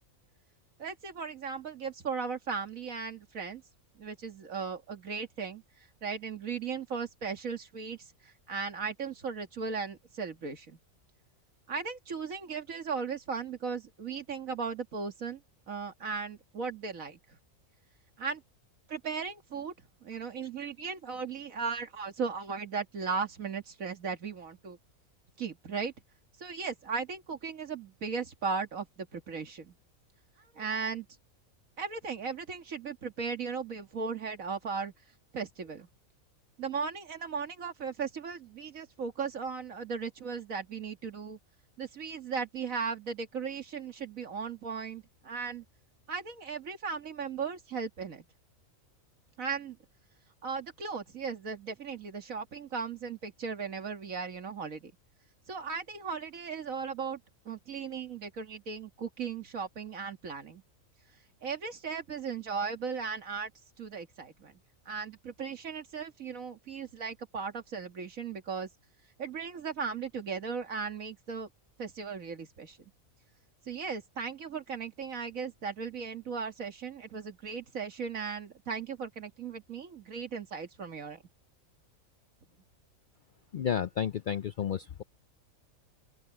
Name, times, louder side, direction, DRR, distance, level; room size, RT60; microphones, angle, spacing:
voice 1, 0.8-3.6 4.0-5.6 6.0-10.8 11.7-15.4 15.7-17.2 18.2-18.4 18.9-19.7 20.0-24.8 25.4-25.9 26.4-29.8 30.5-31.1 31.8-34.9 35.3-35.9 36.6-41.4 41.8-45.6 46.1-48.2 49.4-49.8 50.4-54.9 55.5-57.2 57.5-60.6 61.4-63.5 63.8-64.6 64.9-68.7 69.2-71.5 71.8-72.8 73.7-81.2, right 5 dB, 80° right, 2.2 m, -37 dB
voice 2, 83.5-85.0, left 8 dB, 70° left, 0.5 m, -31 dB
open air
omnidirectional pair, 1.4 m